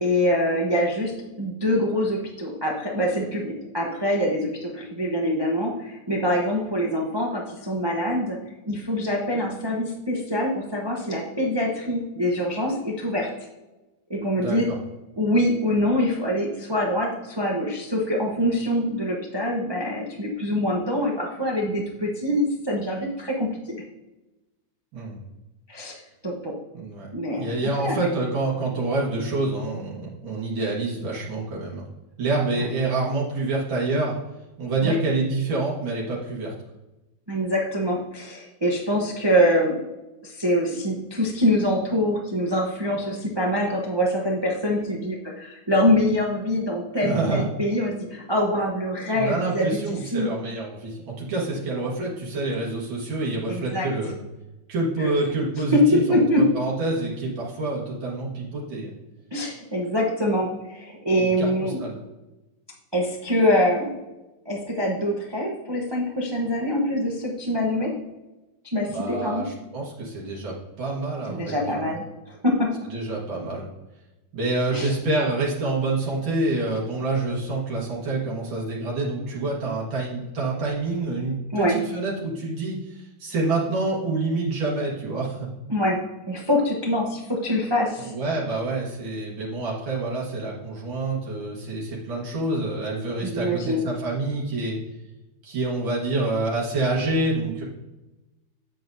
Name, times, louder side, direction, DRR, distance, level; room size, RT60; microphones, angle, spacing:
voice 1, 0.0-8.4 8.7-13.3 14.1-14.6 15.2-23.7 25.7-26.5 27.1-27.5 27.8-28.0 34.8-35.0 37.3-39.8 40.2-50.3 53.5-53.9 55.0-55.1 55.7-56.5 59.3-61.8 62.9-63.9 64.5-67.9 68.6-69.4 71.3-72.8 74.7-74.9 81.5-81.8 85.7-88.1 93.2-93.9, left 1 dB, 25° right, -2 dB, 0.5 m, -24 dB
voice 2, 14.4-14.8 24.9-25.2 26.7-27.1 27.4-31.9 32.2-34.2 34.6-36.5 47.0-47.5 49.1-54.2 54.7-58.9 61.2-62.0 68.9-71.9 72.9-73.7 74.3-85.5 88.0-94.8 95.4-97.6, right 2 dB, 85° right, -5 dB, 2.3 m, -27 dB
7.8 x 7.8 x 2.6 m, 1.0 s
omnidirectional pair, 2.1 m